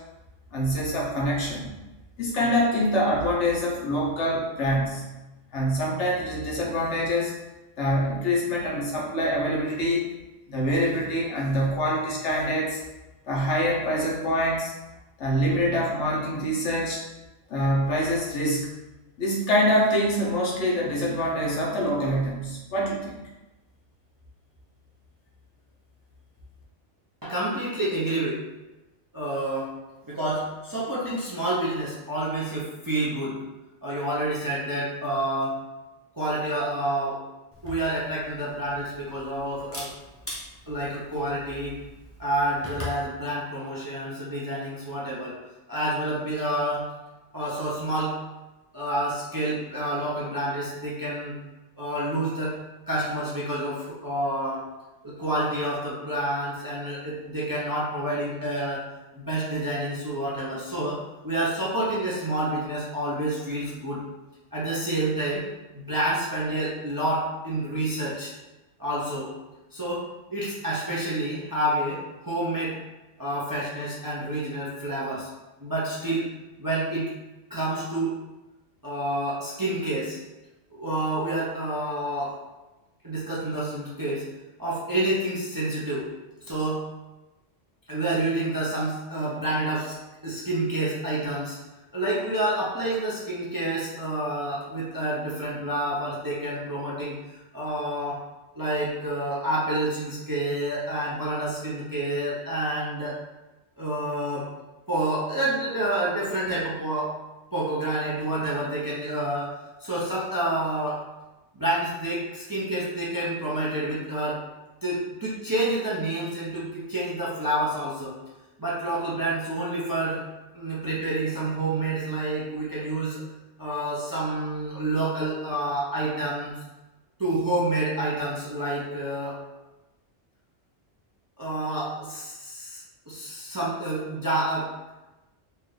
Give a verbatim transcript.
and sense of connection. This kind of give the advantage of local brands and sometimes it is disadvantages the increasement and supply availability, the variability and the quality standards, the higher price points, the limit of marketing research, the prices risk. This kind of things are mostly the disadvantages of the local items. What do you think? Completely agree with uh, because supporting small business always you feel good. Uh, you already said that uh, quality. Uh, we are attracted to the brands because of uh, like quality and well as brand promotions, designings, whatever. As well as big, uh, also small uh, scale uh, local brands, they can uh, lose the customers because of uh, the quality of the brands and uh, they cannot providing uh, best designings or whatever. So we are supporting the small business always feels good. At the same time, brands spend a lot in research also. So it's especially have a homemade uh, freshness and regional flavors. But still, when it comes to uh, skin case, uh, we are uh, discussing the skin case of anything sensitive. So we are using the some uh, brand of skin care items like we are applying the skin cares uh, with uh, different flavors they can promoting uh, like uh, apple skin care and banana skin care and uh, po- and, uh, different type of po- pomegranate whatever they can uh, so some uh, brands they skincare they can promote it with uh, to, to change the names and to change the flowers also. But local brands only for mm, preparing some homemade like we can use uh, some local uh, items to homemade items like uh, uh, s- some uh, ja-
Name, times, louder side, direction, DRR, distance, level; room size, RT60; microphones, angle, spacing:
voice 1, 0.5-1.7 2.2-5.0 5.5-7.3 7.8-10.1 10.5-12.8 13.3-14.7 15.2-17.0 17.5-18.6 19.2-23.2, equal, 75° left, -4 dB, 1.2 m, -25 dB
voice 2, 27.2-28.4 29.1-29.7 30.0-33.4 33.8-35.6 36.1-37.2 37.6-39.9 40.7-41.8 42.2-45.4 45.7-46.9 47.3-48.1 48.7-51.4 51.8-52.6 52.9-54.6 55.0-58.8 59.1-64.0 64.5-65.5 65.7-68.3 68.8-69.3 69.7-72.8 73.2-75.3 75.6-76.3 76.6-77.1 77.5-78.1 78.8-80.2 80.8-82.4 83.0-84.2 84.6-86.1 86.4-86.8 87.9-90.0 90.2-91.6 91.9-98.2 98.5-103.2 103.8-104.5 104.9-107.1 107.5-109.5 109.8-111.0 111.5-114.4 114.8-118.1 118.6-120.2 120.5-123.2 123.6-126.5 127.2-129.4 131.4-134.7, right 1 dB, 25° right, -6 dB, 0.6 m, -28 dB
Camera, 37.5-43.0, left 1 dB, 15° left, 0.8 m, -42 dB
4.4 x 2.5 x 3.2 m, 1.1 s
omnidirectional pair, 1.2 m